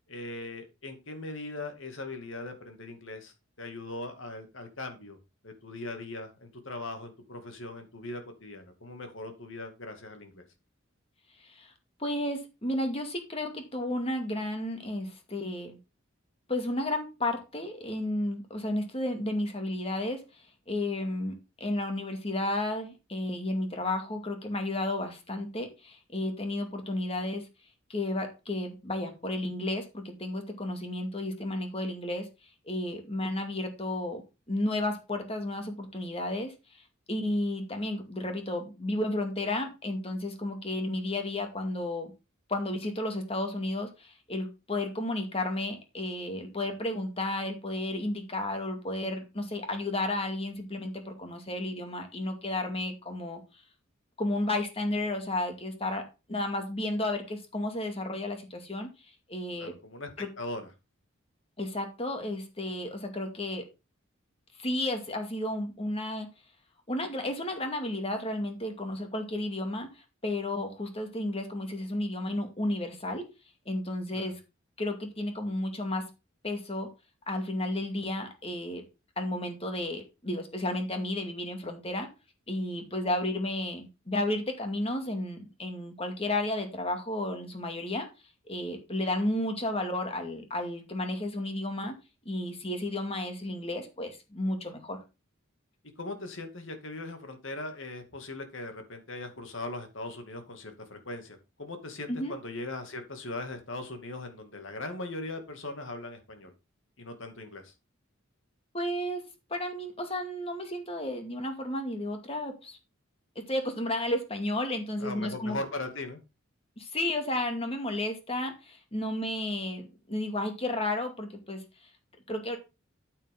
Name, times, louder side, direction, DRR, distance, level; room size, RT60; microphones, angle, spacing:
voice 1, 0.1-5.2 5.4-10.4 59.6-60.7 74.1-74.3 96.0-106.5 107.0-107.7 115.0-116.2, left 2 dB, 65° left, 6 dB, 2.4 m, -39 dB
voice 2, 12.0-15.8 16.5-20.2 20.7-27.5 27.9-32.3 32.7-34.2 34.5-36.8 37.1-42.1 42.5-53.4 54.2-58.9 59.3-59.7 60.2-60.3 61.6-63.6 64.6-66.3 66.9-69.9 70.2-73.2 73.7-74.4 74.8-76.0 76.4-76.9 77.3-78.8 79.2-82.1 82.5-88.1 88.5-91.9 92.3-95.0 102.1-102.3 108.7-109.2 109.5-112.8 113.4-115.6 116.8-121.9 122.3-122.6, left 1 dB, 30° left, 5 dB, 2.3 m, -32 dB
9.0 x 8.6 x 3.8 m, 0.27 s
head